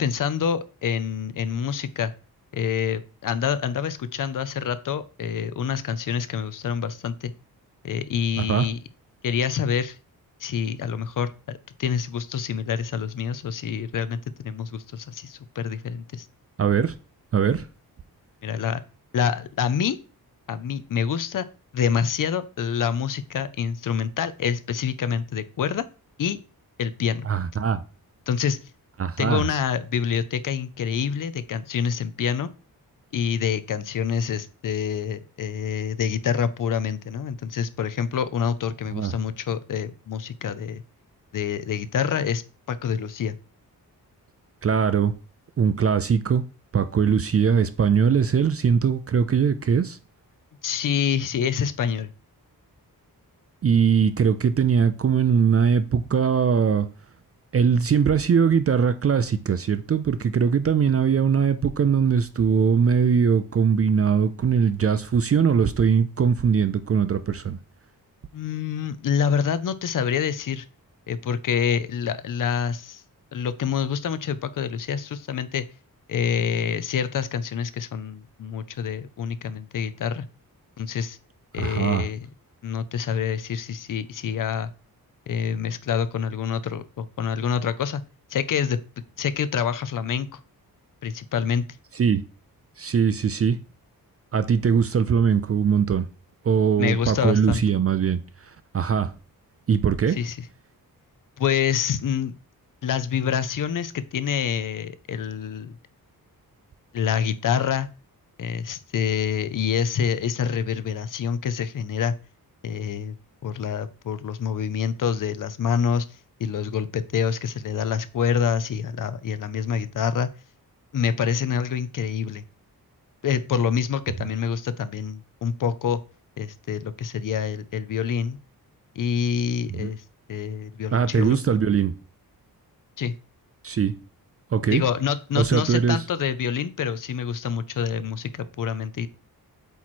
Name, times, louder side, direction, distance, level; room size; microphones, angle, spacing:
voice 1, 0.0-2.1 2.5-7.3 7.8-8.8 9.2-10.0 10.4-16.3 18.4-18.8 19.1-20.0 20.5-21.5 21.7-25.9 26.2-26.4 26.8-27.3 28.3-28.6 29.2-32.5 33.1-40.8 41.3-42.4 42.7-43.4 50.6-52.1 68.3-70.7 71.1-73.0 73.3-75.6 76.1-80.3 80.8-81.2 81.5-82.3 82.6-84.7 85.3-88.0 88.3-88.8 89.2-90.4 91.0-91.6 96.8-97.6 100.1-100.4 101.4-102.4 102.8-105.8 106.9-107.9 108.4-112.1 112.6-113.1 113.4-116.1 116.4-120.3 120.9-122.4 123.2-126.0 126.4-128.4 129.0-131.4 133.0-133.1 134.7-139.1, left 7 dB, 55° left, 0.6 m, -26 dB
voice 2, 16.6-16.9 17.3-17.7 27.2-27.8 29.0-29.5 38.9-39.1 44.6-45.1 45.6-46.4 46.7-50.0 53.6-56.9 57.5-67.6 81.6-82.1 92.0-92.2 92.8-93.6 94.3-96.1 96.4-98.2 98.7-99.1 99.7-100.2 129.7-129.9 130.9-131.9 133.6-133.9 134.5-134.8 135.4-136.0, right 6 dB, 40° right, 0.4 m, -21 dB
8.1 x 3.1 x 4.3 m
wide cardioid pair, 130°, 38 cm